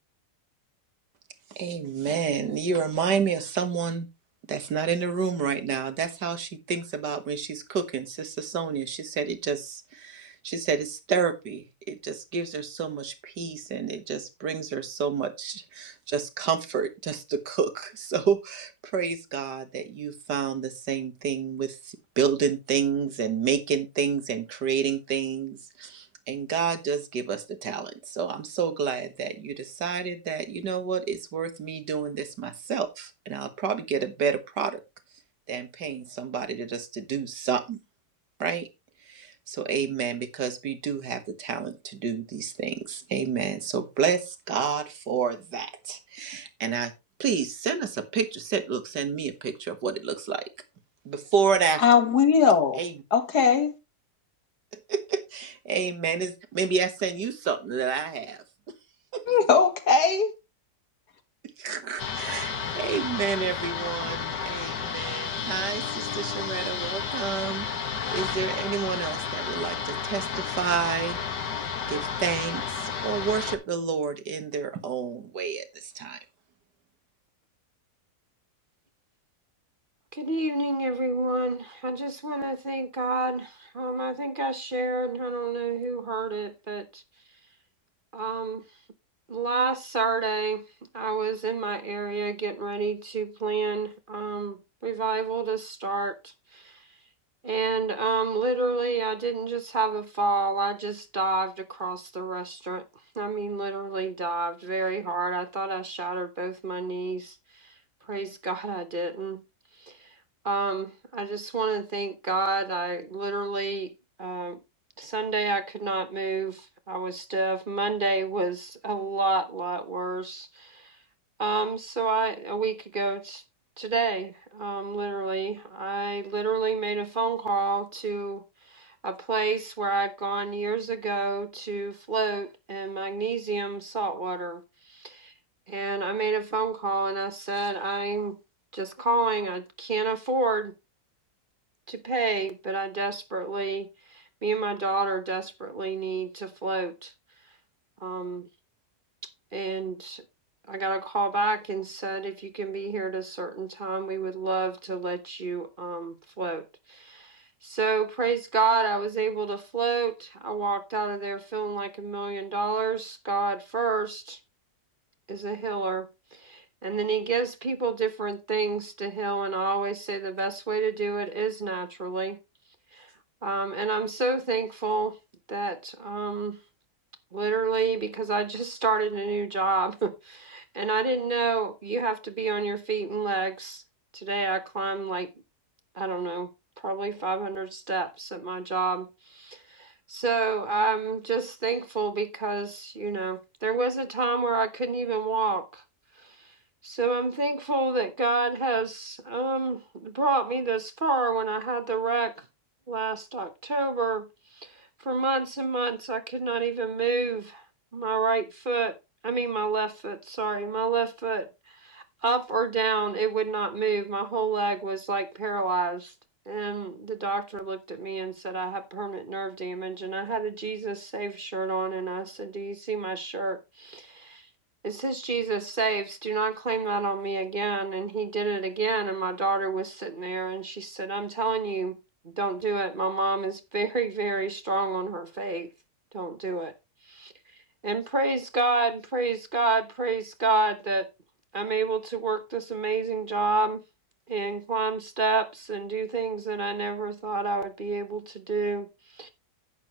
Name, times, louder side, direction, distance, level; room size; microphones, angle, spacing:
voice 1, 1.5-4.1 4.5-34.8 35.5-37.8 38.4-38.7 39.0-46.9 47.2-50.5 51.1-51.8 52.7-53.0 54.7-58.8 59.1-59.2 61.4-71.2 71.9-76.2, right 6 dB, 80° right, 2.0 m, -29 dB
voice 2, 51.8-52.8 53.1-53.7 59.3-60.3, left 6 dB, 70° left, 2.2 m, -19 dB
sound 1, 62.0-73.6, left 6 dB, 85° left, 2.1 m, -32 dB
voice 3, 80.1-87.0 88.1-88.6 89.3-90.6 90.9-94.6 94.8-96.8 97.4-102.8 103.2-107.4 107.6-107.7 108.1-109.4 109.8-110.1 110.4-113.9 114.2-114.6 115.0-120.9 121.4-123.4 123.8-128.4 128.7-134.6 134.9-135.3 135.7-138.4 138.7-140.7 141.9-147.1 148.0-148.5 149.2-150.2 150.7-164.4 165.3-172.4 172.9-173.1 173.4-175.2 175.5-176.6 177.3-183.8 184.1-185.3 185.9-186.5 186.8-195.8 196.2-196.5 196.8-202.5 202.9-204.3 204.5-207.6 207.9-209.0 209.2-216.1 216.5-224.5 224.8-232.0 232.2-235.7 236.1-236.7 237.1-237.3 237.8-241.1 241.5-243.8 244.3-248.9 249.1-249.3, right 4 dB, 35° right, 1.1 m, -29 dB
11.0 x 9.1 x 3.1 m
omnidirectional pair, 1.8 m